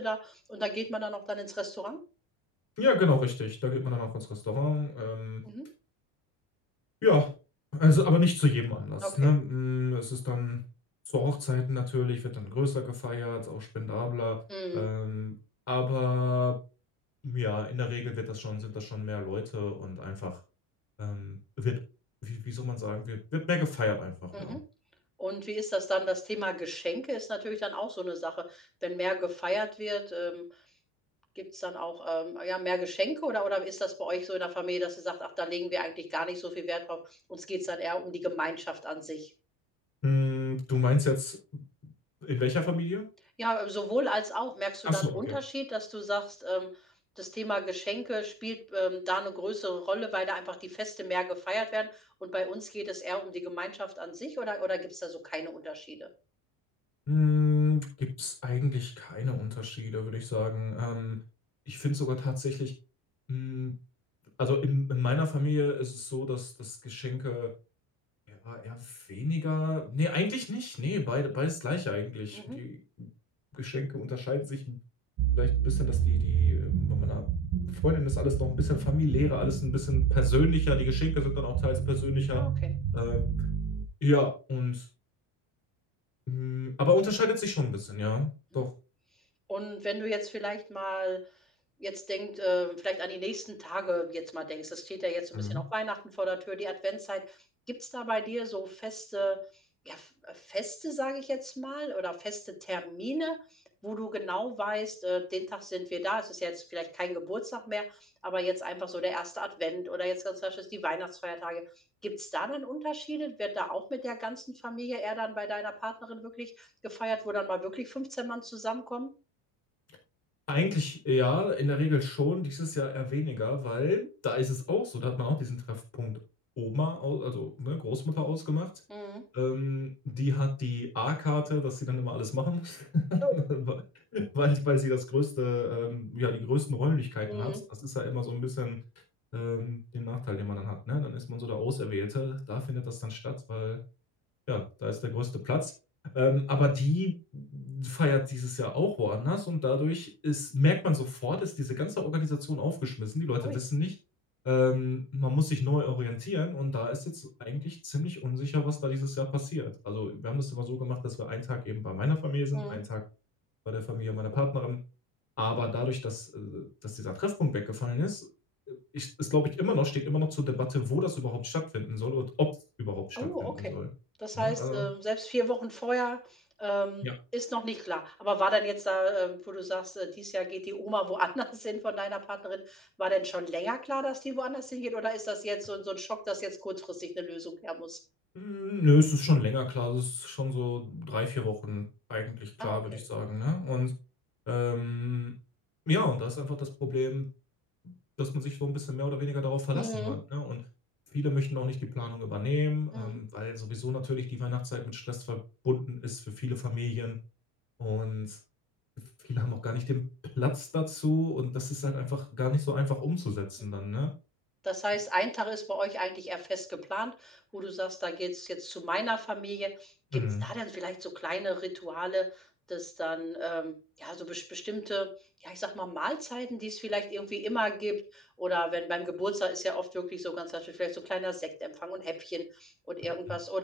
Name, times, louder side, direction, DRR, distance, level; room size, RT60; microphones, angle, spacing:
voice 1, 0.0-2.0 5.4-5.7 9.0-9.2 14.5-14.8 24.3-24.6 25.2-30.5 31.3-39.3 43.4-46.7 47.2-56.1 72.3-72.6 82.3-82.5 88.5-88.7 89.5-91.2 91.8-97.4 97.7-99.4 99.8-103.4 103.8-111.6 112.0-119.1 128.9-129.2 133.2-133.3 137.3-137.6 153.4-153.6 162.5-162.8 173.2-173.7 174.2-177.1 177.3-188.0 192.6-193.0 199.7-200.2 202.9-203.2 214.6-225.1 225.4-233.6, equal, ahead, 4 dB, 3.0 m, -34 dB
voice 2, 2.8-5.4 7.0-7.3 7.7-10.6 11.1-14.4 14.7-15.4 15.7-16.6 17.2-20.4 21.0-21.8 22.2-24.6 40.0-41.9 42.2-43.1 44.8-45.3 57.1-61.2 61.7-62.7 63.3-63.7 64.4-67.5 68.3-73.1 73.5-74.8 75.4-77.3 77.7-82.4 82.9-83.5 84.0-84.9 86.3-88.3 88.5-88.7 95.3-95.6 120.5-126.2 126.6-128.7 129.3-133.7 134.1-137.5 137.8-138.8 139.3-143.8 144.5-145.7 146.1-153.9 154.4-163.0 163.7-164.8 165.4-168.3 168.7-172.5 172.8-173.9 174.3-174.8 177.0-177.1 188.3-193.9 194.5-195.3 195.9-197.3 197.8-200.6 201.1-207.2 207.8-208.4 209.2-210.0 210.4-214.1 220.1-220.5, left 3 dB, 30° left, 5 dB, 4.3 m, -30 dB
sound 1, 75.2-83.8, right 9 dB, 40° right, 1.1 m, -28 dB
13.0 x 8.4 x 2.5 m, 0.31 s
supercardioid pair, 120°, 46 cm